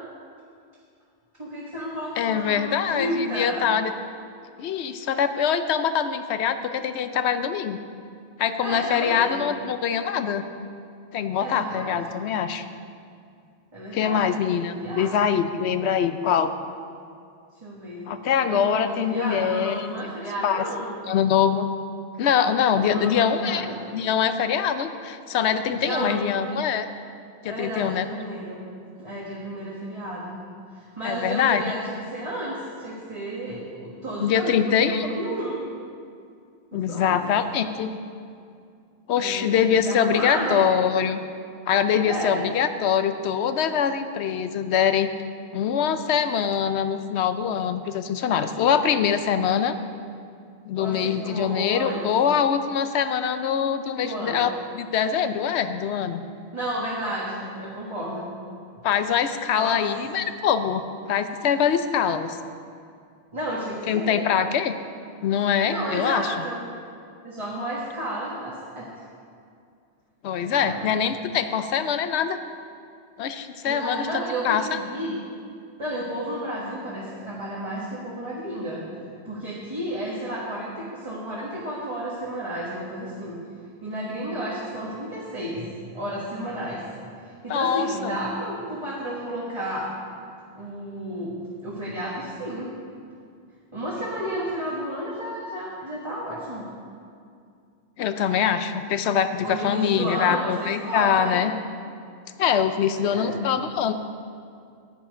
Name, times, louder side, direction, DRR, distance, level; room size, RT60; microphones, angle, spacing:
voice 1, 1.4-3.7 8.6-9.4 11.4-12.0 13.7-15.3 17.6-18.2 18.5-20.9 22.8-23.8 25.7-26.4 27.5-28.6 29.0-30.4 30.7-35.6 36.7-37.2 39.2-39.4 39.8-40.7 42.0-42.4 50.7-52.0 54.0-54.5 56.5-58.3 59.6-59.9 63.3-64.2 65.6-66.6 67.2-68.9 70.4-70.8 73.7-75.2 75.8-78.8 79.2-83.4 83.8-85.7 85.9-86.8 87.2-89.9 90.5-91.4 91.6-92.7 93.7-96.7 99.4-101.4 102.9-103.4, right 1 dB, 30° right, -6 dB, 1.5 m, -32 dB
voice 2, 2.2-3.9 4.6-7.8 8.4-10.4 11.1-12.6 13.9-16.5 18.1-19.9 20.4-20.6 21.1-21.7 22.2-23.7 23.9-26.9 27.4-28.1 31.0-31.6 34.2-35.1 36.7-37.9 39.1-41.2 41.7-45.1 45.5-49.7 50.6-56.2 58.8-60.8 61.1-62.4 63.9-64.7 65.2-66.3 70.2-72.4 73.2-74.1 74.4-74.8 87.5-88.1 98.0-101.5 102.4-103.9, left 8 dB, 85° left, 10 dB, 0.9 m, -23 dB
10.5 x 8.7 x 5.1 m, 2.4 s
omnidirectional pair, 1.1 m